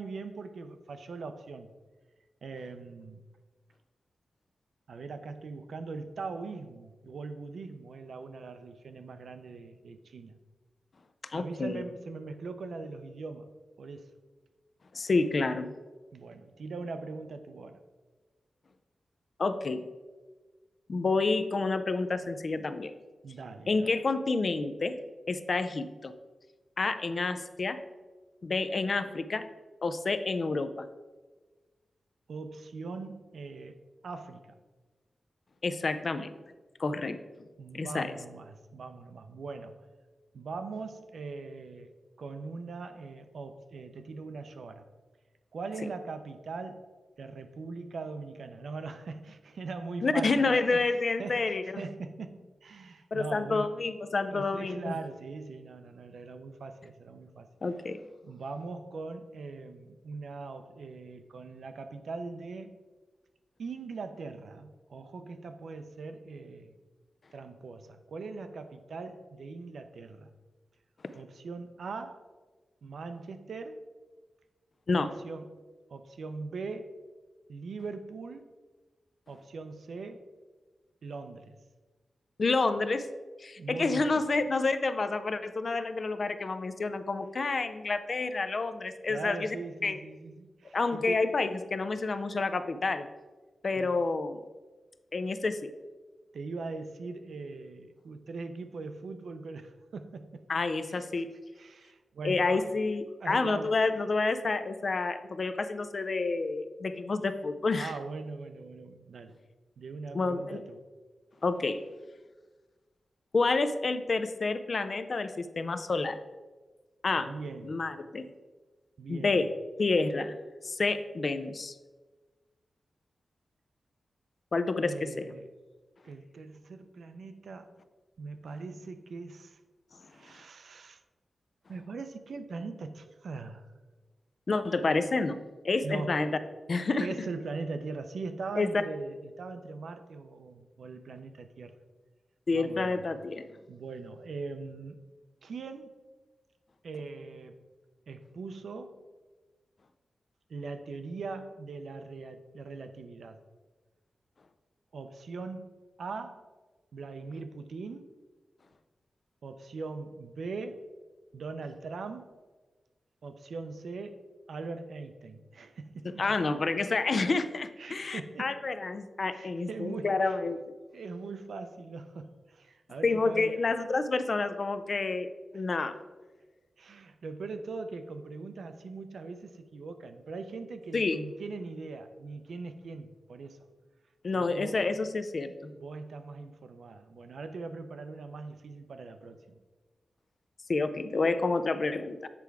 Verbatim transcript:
bien porque falló la opción. Eh, a ver, acá estoy buscando el taoísmo o el budismo, es la, una de las religiones más grandes de, de China. Okay. A mí se me, se me mezcló con la de los idiomas, por eso. Sí, claro. Bueno, tira una pregunta tú ahora. Ok. Voy con una pregunta sencilla también. Dale, ¿En dale. qué continente está Egipto? A, en Asia, B, en África o C, en Europa. Opción eh, África. Exactamente, correcto. Esa vamos es. Más, vamos más. Bueno, vamos eh, con una, eh, eh, te tiro una yo ahora. ¿Cuál sí. es la capital de República Dominicana? No, no, era muy fácil. No, te voy a decir en serio. Pero no, Santo Domingo, Santo Domingo. Claro, sí, sí, no, no, no, era muy fácil, era muy fácil. Ok. Vamos con, eh, una, eh, con la capital de Inglaterra. Ojo que esta puede ser eh, tramposa. ¿Cuál es la capital de Inglaterra? Opción A, Manchester. No. Opción, opción B, Liverpool. Opción C, Londres. Londres. Es que yo no sé, no sé si te pasa, pero es uno de los lugares que más mencionan, como acá, Inglaterra, Londres. Claro, o sea, sí, sí, que, sí, sí. Aunque sí. hay países que no mencionan mucho la capital, pero en este sí. Te iba a decir eh, tres equipos de fútbol, pero... Ay, esa sí. Bueno, eh, ahí sí. Ah, no, no, tuve, no tuve esa, esa, porque yo casi no sé de, de equipos de fútbol. Ah, bueno, bueno, bueno. Dale. De una bueno, pregunta tú. Ok. ¿Cuál es el tercer planeta del sistema solar? A, Bien. Marte. Bien. B, Tierra. C, Venus. ¿Cuál tú crees que sea? El tercer planeta me parece que es... Me parece que el planeta Tierra. No, ¿te parece? No. Es no, el planeta. Es el planeta Tierra. Sí, estaba, entre, estaba entre Marte o, o el planeta Tierra. Sí, el planeta Tierra. Bueno, eh, ¿quién eh, expuso la teoría de la re de relatividad? Opción A, Vladimir Putin. Opción B, Donald Trump. Opción C, Albert Einstein. Ah, no, pero que sea Albert Einstein, muy, claramente. Es muy fácil, ¿no? Sí, porque puede... las otras personas como que, no. Lo peor de todo es que con preguntas así muchas veces se equivocan, pero hay gente que sí. ni tiene ni idea, ni quién es quién, por eso. No, eso, eso sí es cierto. Vos estás más informada. Bueno, ahora te voy a preparar una más difícil para la próxima. Sí, ok, te voy con otra pregunta.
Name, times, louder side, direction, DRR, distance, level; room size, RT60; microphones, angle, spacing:
voice 1, 0.0-1.7 2.4-3.2 4.9-10.4 11.3-14.1 16.1-17.8 23.2-23.7 32.3-33.8 34.0-34.6 37.6-39.8 40.3-41.9 42.2-44.9 45.5-46.8 47.2-50.8 51.2-53.7 54.3-57.5 58.2-62.8 63.6-66.8 67.3-70.3 71.1-72.2 72.8-73.8 74.9-76.9 77.5-78.5 79.3-80.3 81.0-81.5 83.6-84.2 89.1-91.3 93.7-94.0 96.3-100.4 100.9-101.2 101.6-102.7 103.2-103.8 107.7-109.4 109.8-110.8 117.2-117.8 119.0-119.4 124.8-125.5 126.0-127.7 128.2-129.6 130.1-131.0 131.7-133.7 135.8-136.2 137.0-141.8 142.5-143.1 143.7-145.0 145.4-145.9 146.8-147.6 148.1-149.0 150.5-153.4 154.9-156.4 156.9-158.1 159.4-160.9 161.3-162.4 163.2-166.2 167.8-168.6 169.3-170.4 170.9-173.6 175.5-175.7 176.8-183.6 184.3-185.1 185.7-189.4, right 4 dB, 75° right, 8 dB, 0.5 m, -41 dB
voice 2, 11.3-11.8 14.9-15.7 19.4-19.9 20.9-22.9 23.7-25.0 25.3-26.1 26.8-27.8 28.4-29.5 29.8-30.9 35.6-36.3 36.8-37.2 37.7-38.1 50.0-51.6 53.1-55.0 57.6-58.0 74.9-75.1 82.4-83.1 83.4-89.5 89.8-90.0 90.7-93.1 93.6-94.4 95.1-95.7 100.5-101.3 102.2-107.9 110.1-110.6 111.4-111.8 113.3-116.2 117.0-117.3 117.7-118.3 119.1-119.5 119.8-120.3 120.6-121.8 124.5-125.1 134.5-135.4 135.6-136.3 136.7-137.1 138.6-138.7 142.5-143.5 166.2-170.6 173.0-175.3 175.5-176.0 180.9-181.2 184.2-185.7 190.7-192.3, left 3 dB, 45° left, 10 dB, 0.4 m, -29 dB
8.3 x 3.4 x 4.7 m, 1.3 s
wide cardioid pair, 150°, 0 cm